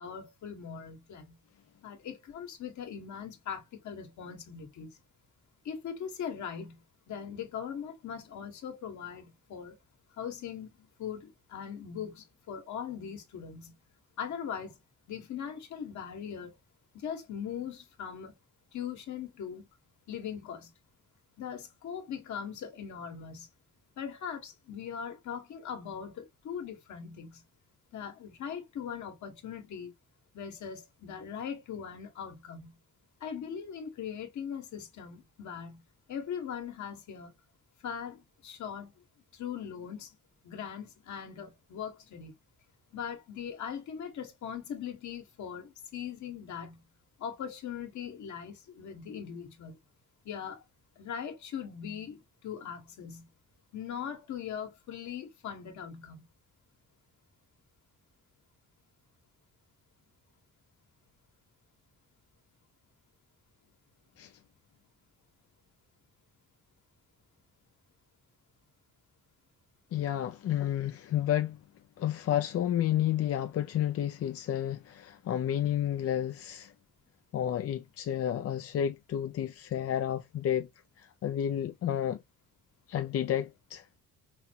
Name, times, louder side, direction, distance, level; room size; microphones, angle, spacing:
voice 1, 0.0-1.3 1.8-5.0 5.6-9.8 10.2-13.8 14.2-14.8 15.1-16.5 16.9-18.4 18.7-19.7 20.1-20.7 21.4-23.5 24.0-27.4 27.9-29.9 30.3-32.8 33.2-35.8 36.1-37.3 37.8-38.9 39.3-40.2 40.4-42.3 42.9-46.8 47.2-49.8 50.2-50.6 50.9-53.3 53.7-56.2, left 8 dB, 70° left, 1.6 m, -40 dB
voice 2, 69.9-71.6 72.0-76.7 77.3-80.7 81.0-82.2 82.9-83.9, left 11 dB, 50° left, 0.5 m, -31 dB
5.6 x 2.2 x 2.8 m
cardioid pair, 90°, 30 cm